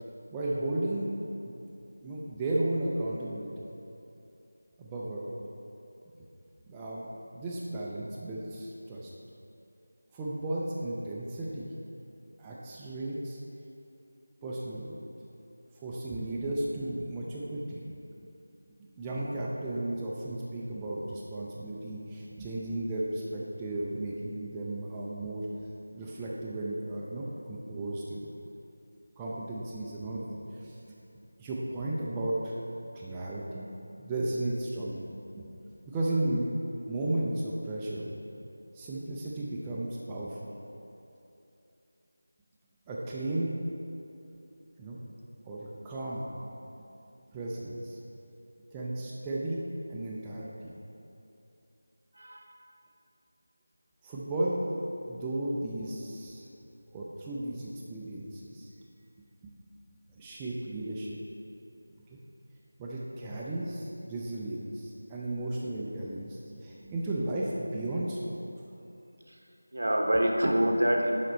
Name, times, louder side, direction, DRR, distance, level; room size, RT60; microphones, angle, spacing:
voice 1, 0.3-1.1 1.4-1.5 2.0-3.5 4.8-5.3 6.7-7.1 7.3-9.1 10.1-11.7 12.4-13.4 14.4-15.0 15.7-17.8 18.9-25.5 25.9-28.3 29.2-30.3 30.5-30.8 31.4-32.5 32.9-33.7 34.0-35.1 35.9-36.5 36.9-38.1 38.7-40.5 42.9-43.6 44.8-45.0 45.4-46.3 47.3-48.0 48.7-50.8 54.0-54.8 55.0-56.5 56.9-58.7 60.1-61.2 62.1-62.2 62.8-68.4, right 1 dB, 10° right, -6 dB, 0.4 m, -34 dB
voice 2, 52.1-52.6 69.3-69.4 69.7-71.2, equal, 70° right, 1 dB, 0.9 m, -26 dB
6.6 x 5.0 x 4.3 m, 2.8 s
figure-of-eight pair, 170°, 0 cm